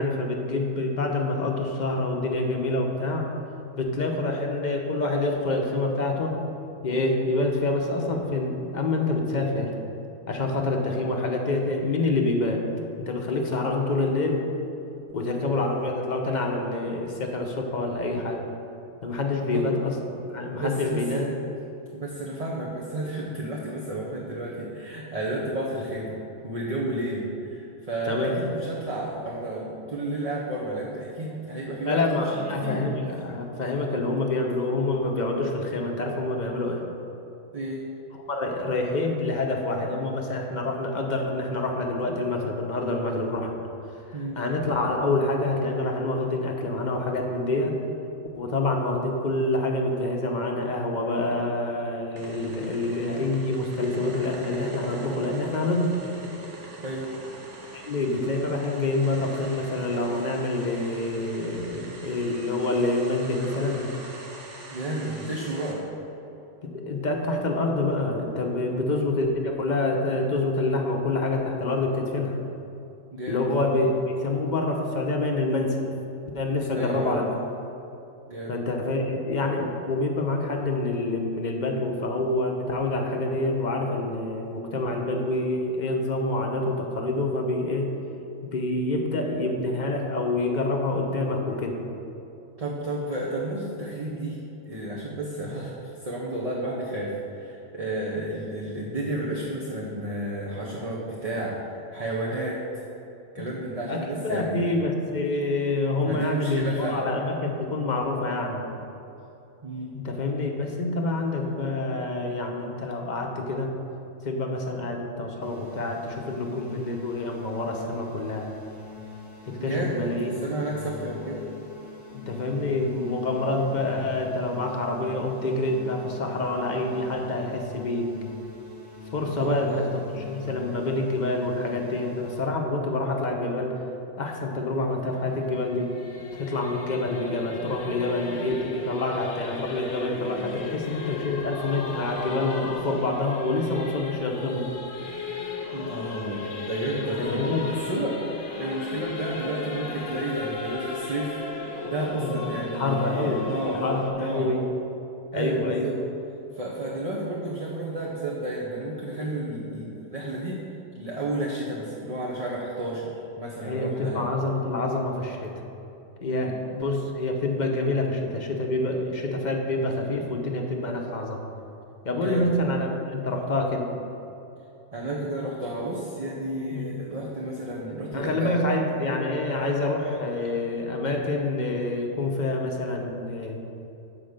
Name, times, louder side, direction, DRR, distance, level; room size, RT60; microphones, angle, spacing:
voice 1, 0.0-3.3 3.8-6.4 6.8-9.8 10.3-12.6 13.0-14.4 15.1-18.4 19.0-21.3 28.0-28.4 31.9-36.8 38.3-43.5 44.1-47.8 48.3-56.1 57.7-63.9 66.6-72.5 73.3-75.9 76.3-77.4 78.5-88.0 88.4-91.8 95.4-95.5 103.4-103.5 103.9-108.7 109.9-113.8 114.2-118.6 119.5-120.3 122.1-128.1 129.1-129.9 130.2-133.7 134.2-136.0 136.4-144.7 147.2-147.7 152.2-153.5 153.8-154.7 155.3-155.9 163.6-165.5 166.2-171.4 172.0-173.9 176.7-177.0 178.1-183.6, left 2 dB, 40° left, 1 dB, 0.9 m, -27 dB
voice 2, 20.5-21.3 21.9-26.2 26.4-32.8 37.5-37.8 44.1-44.4 56.8-57.1 64.7-65.8 68.6-69.0 73.1-73.8 76.7-77.4 78.3-78.5 92.6-94.4 94.6-102.6 103.3-104.7 106.0-107.1 109.6-109.9 119.6-120.2 120.4-121.5 129.3-129.9 145.7-146.4 146.7-151.4 151.8-153.8 154.1-154.5 155.3-155.9 156.5-160.6 160.9-164.3 166.2-166.6 172.1-172.6 174.9-178.6, right 1 dB, 35° right, -4 dB, 0.8 m, -31 dB
sound 1, 52.2-65.7, right 2 dB, 65° right, 1.4 m, -42 dB
sound 2, 115.4-132.4, left 6 dB, 15° right, 1.4 m, -43 dB
Singing / Musical instrument, 134.7-154.1, left 3 dB, 70° left, 1.1 m, -35 dB
7.4 x 4.7 x 6.5 m, 2.8 s
omnidirectional pair, 1.3 m